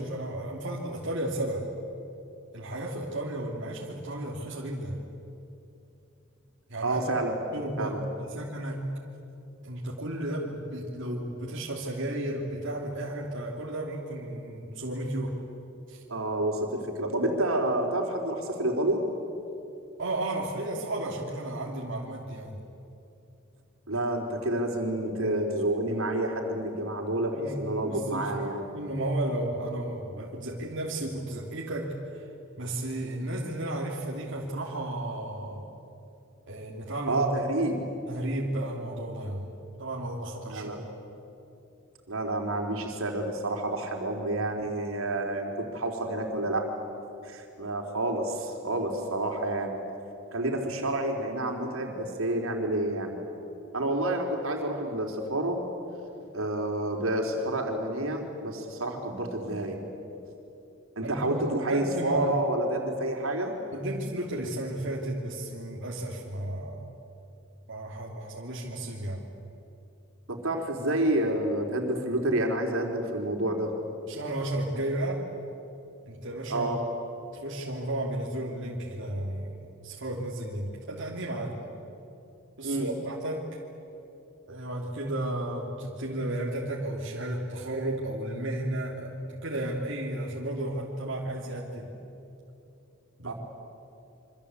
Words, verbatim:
فانا مفضل ايطاليا لسبب، الحياه في ايطاليا والمعيشه في ايطاليا رخيصه جدا. يعني اه فعلا فعلا. سكنك انت كل ده ب- لو بتشرب سجاير بتعمل اي حاجه، انت كل ده ممكن سبعمية يورو. اه وصلت الفكره. طب انت تعرف حد راح سافر ايطاليا؟ اه اعرف ليه اصحابي، عشان كده انا عندي المعلومات دي يعني. لا انت كده لازم ت- تزورني مع اي حد من الجماعه دول بحيث ان انا اظبط بص معاه الفكره يعني. انه ما هو لو انا كنت زقيت نفسي وكنت زقيتك، بس الناس دي اللي انا عارفها دي كانت رايحه آه، بتاع اللي هو اه تهريب. تهريب بقى الموضوع ده يعني. طبعا الموضوع ده خطر لا لا شويه. لا لا ما عنديش استعداد الصراحه اضحي بعمري يعني، آه، ان كنت هوصل هناك ولا لا. لا خالص خالص صراحه يعني. خلينا في الشرعي، اي نعم متعب بس ايه نعمل ايه يعني. انا والله انا كنت عايز اروح السفاره، آه بالسفاره الالمانيه، بس الصراحه كبرت دماغي. انت انا حاولت تروح اي قدمت سفاره ولا تقدم في اي حاجه؟ قدمت في لوتري السنه اللي فاتت، بس للاسف ما ما ح- ما حصلليش نصيب يعني. طب تعرف ازاي آه، تقدم في اللوتري؟ انا عايز اقدم في الموضوع ده. شهر عشرة الجاي بقى انت يا باشا اه تخش، هم طبعا بينزلوا اللينك كده يعني، السفاره بتنزل لينك تقديم عادي، الصوره امم بتاعتك. آه، بعد كده بتكتب البيانات بتاعتك او شهاده التخرج او المهنه آه، كده يعني، اي عشان برضه لو حد تبعك عايز يقدم.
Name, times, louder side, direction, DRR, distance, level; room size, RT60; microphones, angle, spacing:
voice 1, 0.0-1.6 2.5-5.0 6.7-7.1 7.5-8.9 9.6-15.4 15.9-16.0 20.0-22.6 27.3-28.3 28.7-32.3 32.6-35.6 36.5-37.2 38.1-39.4 39.8-40.9 61.0-62.4 63.7-66.9 67.7-69.2 74.1-75.3 76.1-76.8 77.3-81.6 82.6-83.5 84.5-91.9 93.2-93.3, right 1 dB, 65° right, -3 dB, 3.1 m, -33 dB
voice 2, 6.8-7.4 7.8-8.0 16.1-19.1 23.9-28.7 37.1-37.8 40.5-40.8 42.1-46.7 47.2-49.8 50.3-53.2 53.7-55.6 56.3-59.8 61.0-63.6 70.3-73.7 76.5-76.8 82.6-82.9 93.2-93.3, right 1 dB, 80° right, 2 dB, 4.2 m, -29 dB
27.5 x 25.5 x 8.4 m, 2.8 s
head